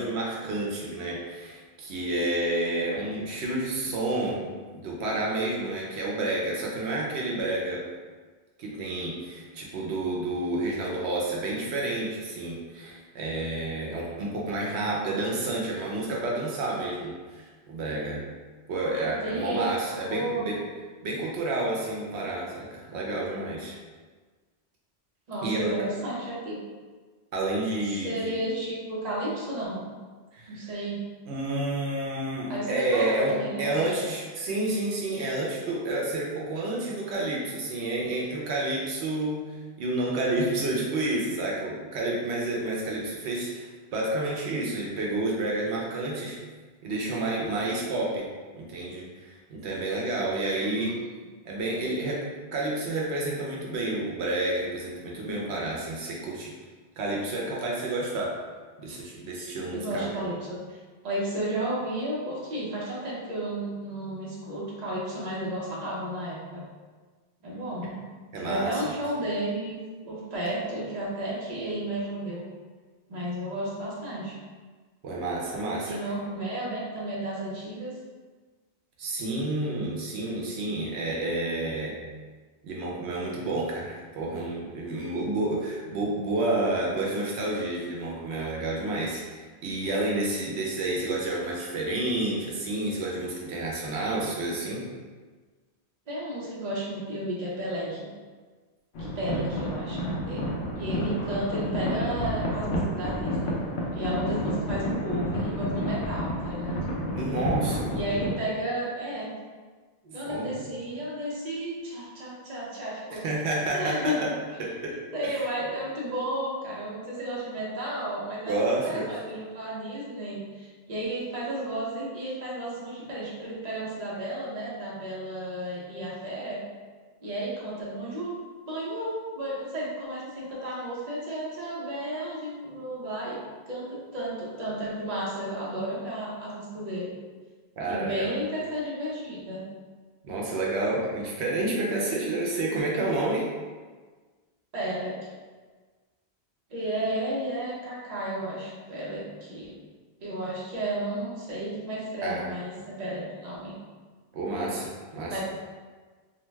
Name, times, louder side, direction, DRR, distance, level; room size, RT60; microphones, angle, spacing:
voice 1, 0.0-7.8 8.6-18.2 18.7-20.6 21.0-23.8 25.4-25.8 27.3-28.3 30.3-30.6 31.3-39.4 39.8-43.7 43.9-46.4 46.8-48.3 48.5-51.0 51.5-52.3 52.5-56.5 57.0-58.3 58.8-60.3 68.3-68.9 75.0-76.1 79.0-82.0 82.6-94.8 107.1-108.0 110.3-110.6 113.1-114.3 114.6-114.9 115.2-115.4 118.5-119.1 137.8-138.4 140.2-143.5 152.2-152.5 154.3-155.4, right 2 dB, 85° right, -3 dB, 0.8 m, -30 dB
voice 2, 18.8-20.5 25.3-26.6 27.8-29.8 30.5-31.0 32.5-34.0 50.6-51.0 59.7-66.6 67.4-68.0 68.4-69.8 70.0-72.4 73.1-74.4 75.8-77.9 96.1-98.1 99.0-103.6 103.9-106.8 107.9-109.3 110.0-113.2 113.7-114.2 114.9-126.6 127.2-133.4 133.7-137.1 137.9-139.6 144.7-145.3 146.7-149.7 150.2-153.8 155.3-155.4, right 1 dB, 45° right, -6 dB, 0.8 m, -33 dB
sound 1, 99.0-108.3, equal, 75° left, 0.8 m, -30 dB
2.6 x 2.1 x 3.0 m, 1.4 s
omnidirectional pair, 1.1 m